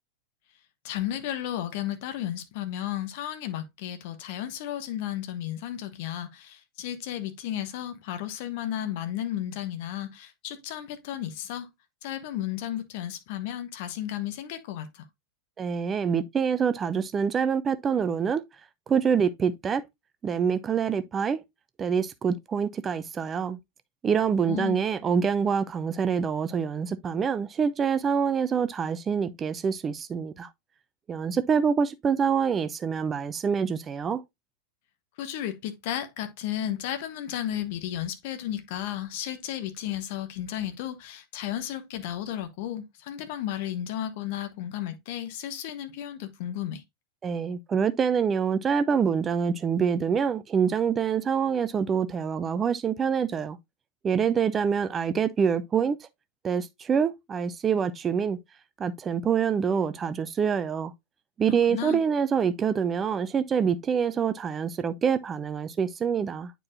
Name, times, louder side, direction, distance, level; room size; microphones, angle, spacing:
voice 1, 0.8-11.7 12.0-15.0 24.5-24.8 35.2-46.8 61.5-62.0, left 11 dB, 50° left, 1.0 m, -33 dB
voice 2, 15.6-18.4 18.9-19.8 20.2-21.4 21.8-23.6 24.0-30.5 31.1-34.2 47.2-53.6 54.0-56.0 56.4-58.4 58.8-60.9 61.4-66.5, right 7 dB, 20° right, 0.6 m, -26 dB
8.6 x 4.6 x 2.6 m
figure-of-eight pair, 90°, 0 cm